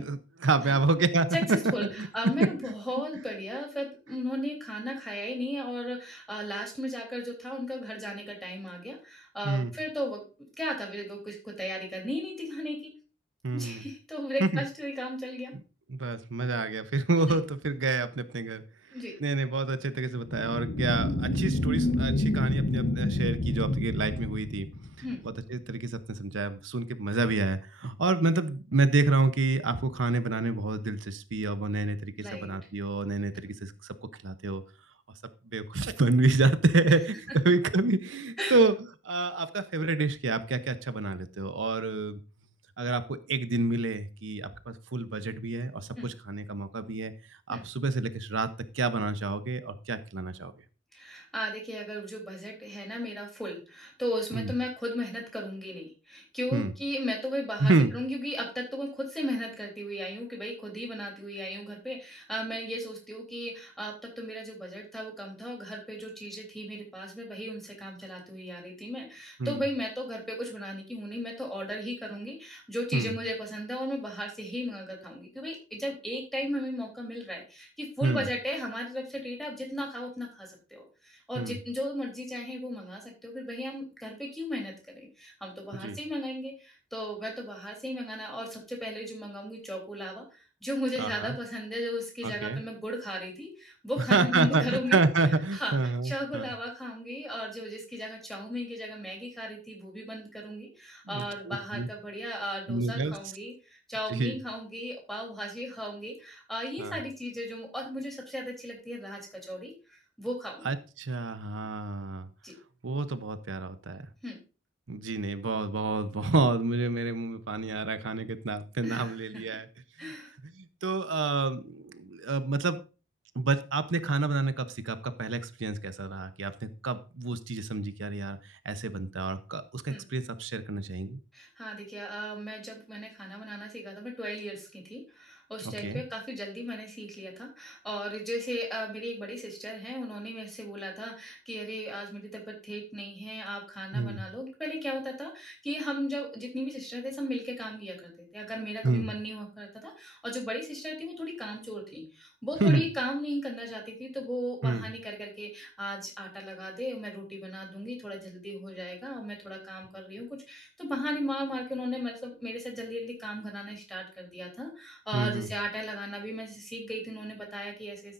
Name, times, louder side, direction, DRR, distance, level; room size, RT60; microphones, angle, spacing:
voice 1, 0.0-1.4 2.0-2.1 2.6-2.7 9.4-9.7 13.4-13.8 14.4-14.6 15.9-18.6 19.2-24.7 25.5-33.9 34.2-34.6 35.5-37.2 37.4-38.7 39.0-42.2 42.8-47.1 47.5-48.5 48.7-50.5 54.3-54.5 56.5-56.7 57.6-57.9 69.4-69.6 72.9-73.1 78.0-78.3 81.4-81.6 85.8-86.0 91.0-91.4 92.2-92.6 94.1-96.5 101.1-101.9 102.7-103.2 104.1-104.3 106.8-107.0 110.6-112.3 112.8-114.0 114.9-119.7 120.6-122.8 123.3-128.4 128.6-131.2 135.6-136.0 143.9-144.2 148.8-149.0 152.6-152.8 154.6-154.8 165.1-165.5, right 3 dB, 90° right, 12 dB, 0.8 m, -28 dB
voice 2, 1.3-1.9 2.1-10.2 10.6-12.9 13.5-15.5 17.3-17.4 18.9-19.1 25.0-25.2 32.2-32.5 38.4-38.6 45.9-46.1 47.5-47.6 50.9-95.0 95.5-95.7 96.0-110.7 112.4-112.5 114.2-114.4 118.8-119.4 120.0-120.3 129.9-130.0 131.3-168.1, equal, ahead, 0 dB, 3.4 m, -36 dB
sound 1, 20.3-25.2, left 1 dB, 65° left, 0.9 m, -28 dB
12.5 x 9.6 x 2.6 m, 0.33 s
head